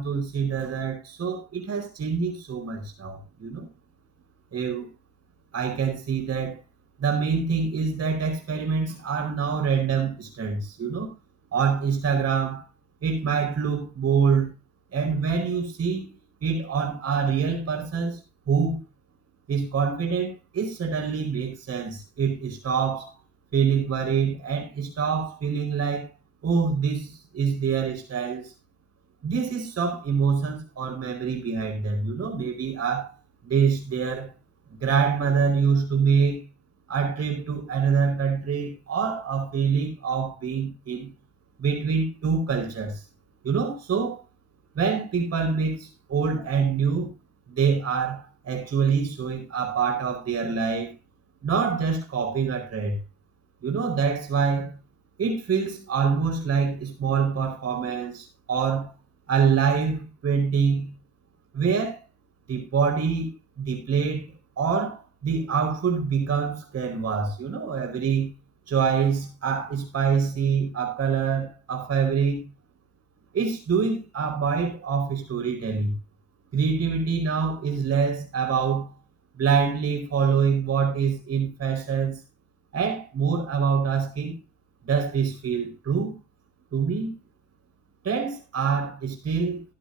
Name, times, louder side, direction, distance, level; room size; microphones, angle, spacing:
voice 1, 0.0-3.7 4.5-4.9 5.5-6.6 7.0-11.1 11.5-12.6 13.0-14.5 14.9-16.1 16.4-18.2 18.5-18.8 19.5-23.1 23.5-26.1 26.4-28.5 29.2-33.1 33.4-34.3 34.8-36.4 36.9-41.1 41.6-43.0 43.4-44.2 44.7-47.1 47.5-50.9 51.4-53.0 53.6-54.8 55.2-58.9 59.3-60.9 61.5-62.0 62.5-64.3 64.6-68.3 68.7-72.4 73.3-76.0 76.5-78.9 79.3-82.2 82.7-84.4 84.8-86.1 86.7-87.1 88.0-89.6, right 6 dB, 55° right, 4.8 m, -25 dB
15.0 x 11.5 x 2.7 m
cardioid pair, 90°, 30 cm